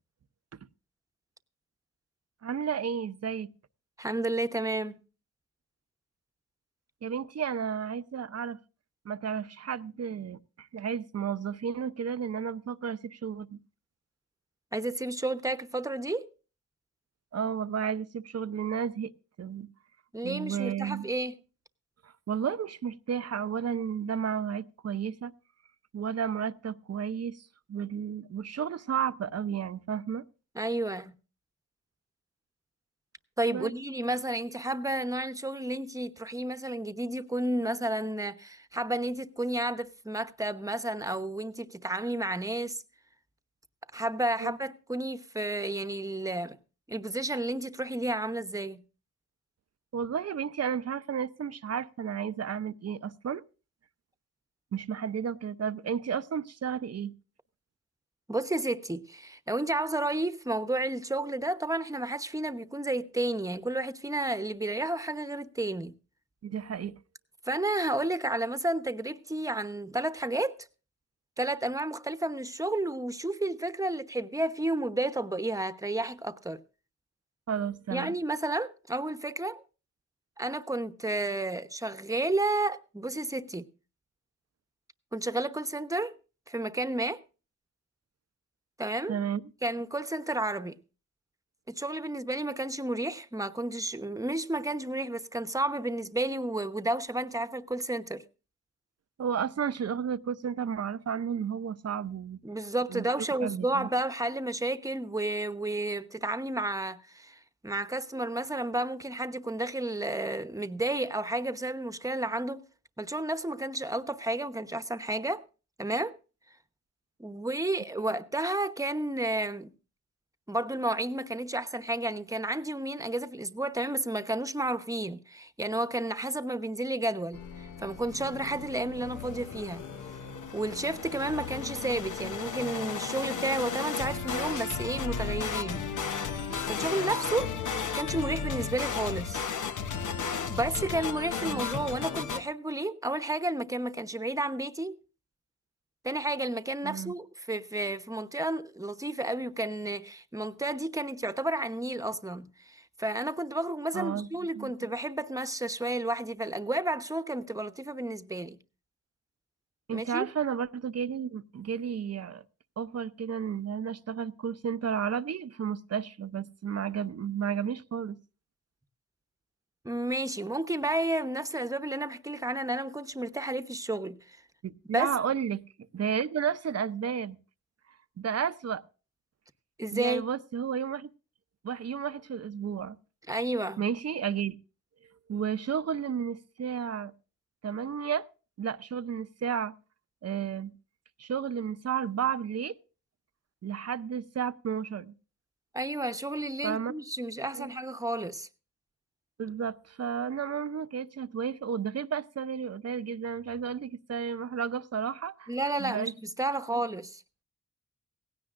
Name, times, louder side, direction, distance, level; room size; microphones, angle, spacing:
voice 1, 2.4-3.5 7.0-8.6 9.0-13.6 17.3-19.1 19.4-19.7 20.2-21.1 22.0-25.3 25.9-30.2 33.5-33.7 44.4-44.5 49.9-53.4 54.7-57.1 66.4-66.9 77.5-78.1 89.1-89.4 99.2-102.4 102.9-103.9 141.4-141.6 146.8-147.2 153.9-154.3 154.5-154.9 159.9-162.4 162.8-168.2 174.6-175.6 175.9-177.4 178.2-178.8 179.9-181.1 181.6-183.0 183.8-184.6 185.3-187.1 187.6-188.3 188.6-189.7 190.2-190.7 191.2-192.7 193.6-195.1 196.6-196.9 197.5-197.7 199.4-205.5 205.8-206.1 206.7-206.8, right 8 dB, 55° right, 0.7 m, -32 dB
voice 2, 4.0-5.0 14.7-16.3 20.1-21.3 30.5-31.1 33.4-42.8 43.9-46.6 46.9-48.8 58.3-65.9 67.4-70.5 71.4-76.6 77.9-79.6 80.4-83.7 85.1-86.1 86.5-87.2 88.8-89.2 89.6-90.8 91.7-98.2 102.4-112.6 113.0-115.4 115.8-116.2 117.2-119.7 120.5-129.9 130.5-135.8 136.7-137.5 137.9-139.4 139.9-140.0 140.5-145.0 146.0-158.6 159.9-160.3 169.8-174.4 174.9-175.1 179.8-180.2 183.3-183.8 195.7-198.5 205.5-207.2, right 2 dB, 10° right, 0.9 m, -31 dB
sound 1, 127.3-142.4, left 6 dB, 90° left, 0.9 m, -34 dB
17.0 x 16.0 x 2.5 m
cardioid pair, 65°, 30 cm